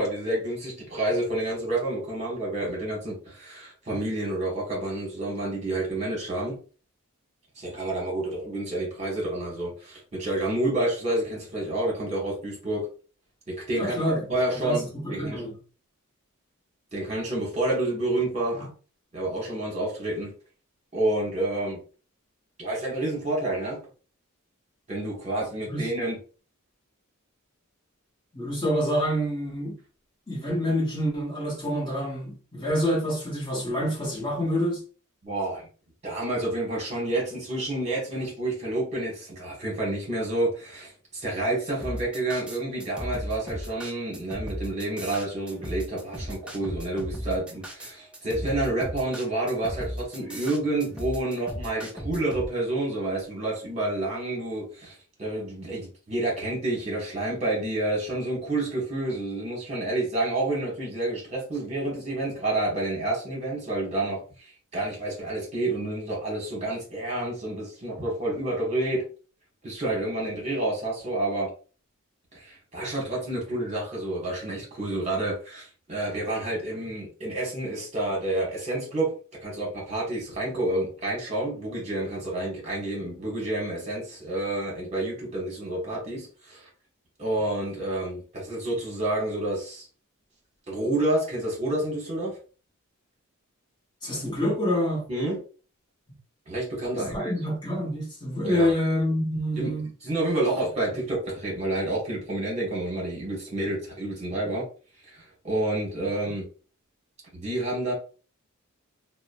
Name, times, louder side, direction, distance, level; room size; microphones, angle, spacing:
voice 1, 0.0-6.6 7.6-12.9 13.5-15.4 16.9-18.7 19.1-20.3 20.9-21.8 22.6-23.8 24.9-26.2 35.2-35.7 36.0-69.1 69.6-71.5 72.3-79.1 79.4-86.7 87.2-89.9 90.7-92.3 95.1-95.4 96.5-97.3 98.5-98.7 99.6-104.7 105.1-106.5 107.3-107.9, right 1 dB, 30° right, 1.1 m, -29 dB
voice 2, 13.7-14.2 14.5-15.5 25.7-25.9 28.3-29.8 30.3-34.8 94.0-95.0 96.9-99.9, equal, 20° left, 1.0 m, -27 dB
sound 1, 41.8-52.5, equal, 5° right, 0.3 m, -36 dB
2.8 x 2.1 x 2.5 m
head